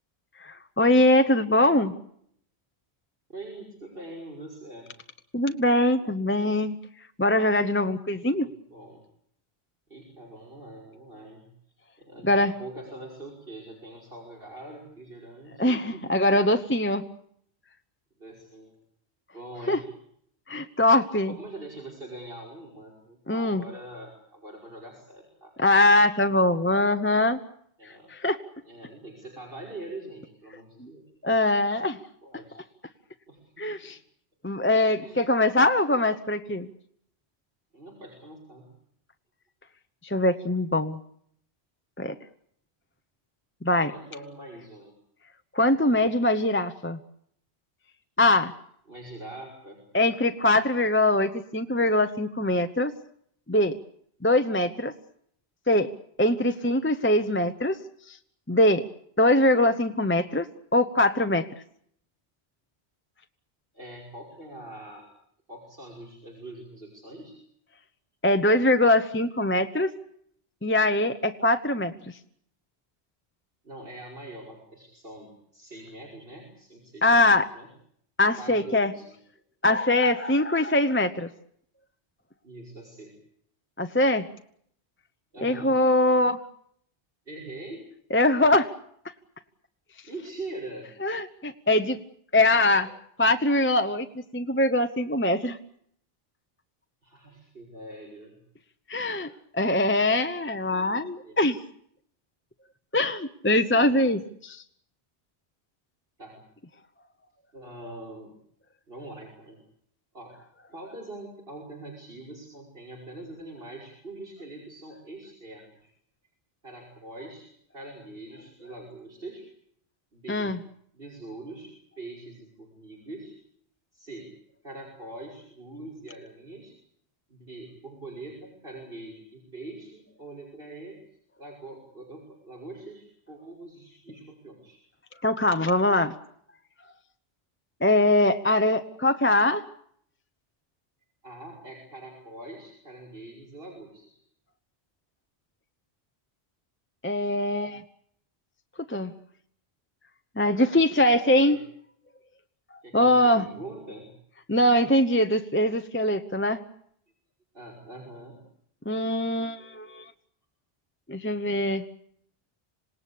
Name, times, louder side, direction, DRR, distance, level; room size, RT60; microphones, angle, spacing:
voice 1, 0.4-1.9 5.3-6.8 7.2-8.5 12.2-12.5 15.6-17.0 19.7-19.8 20.5-21.3 23.3-23.6 25.6-27.4 28.1-28.4 31.2-32.0 33.6-34.0 34.4-36.7 40.0-41.0 42.0-42.1 43.6-43.9 45.5-47.0 48.2-48.5 49.9-52.9 53.5-53.8 54.2-54.9 55.7-55.9 56.2-57.8 58.1-58.2 58.5-58.8 59.2-60.5 60.7-61.5 68.2-69.9 70.6-71.9 77.0-77.5 78.2-78.9 79.6-81.3 83.8-84.3 85.4-86.4 88.1-88.7 91.0-92.0 92.3-94.1 94.3-95.6 98.9-99.3 99.5-101.6 102.9-104.6 120.3-120.6 135.2-136.1 137.8-139.6 147.0-147.8 148.9-149.1 150.4-151.6 152.9-153.5 154.5-156.6 158.9-160.0 161.1-161.8, left 1 dB, 10° left, 8 dB, 0.9 m, -22 dB
voice 2, 3.3-4.9 8.3-9.0 9.9-11.5 12.0-16.1 18.2-18.7 19.3-19.8 21.3-25.5 27.8-28.1 28.6-31.0 32.2-32.7 33.3-33.9 34.9-35.3 37.7-38.7 43.9-44.9 45.8-46.0 48.9-49.8 63.7-65.1 65.5-67.4 73.6-77.3 77.5-77.7 78.4-79.1 82.4-83.1 85.3-85.7 87.3-87.9 90.0-90.9 97.0-98.4 100.6-101.4 103.7-104.1 106.2-106.4 107.5-108.3 108.9-109.6 110.1-110.3 110.7-115.9 116.6-117.5 117.7-119.4 120.1-120.5 120.9-123.3 123.9-124.3 124.6-126.7 127.3-130.9 131.4-134.8 141.2-144.2 151.5-151.6 152.8-154.1 157.5-158.4, right 2 dB, 55° right, -2 dB, 5.9 m, -43 dB
27.0 x 19.0 x 8.6 m, 0.68 s
omnidirectional pair, 1.1 m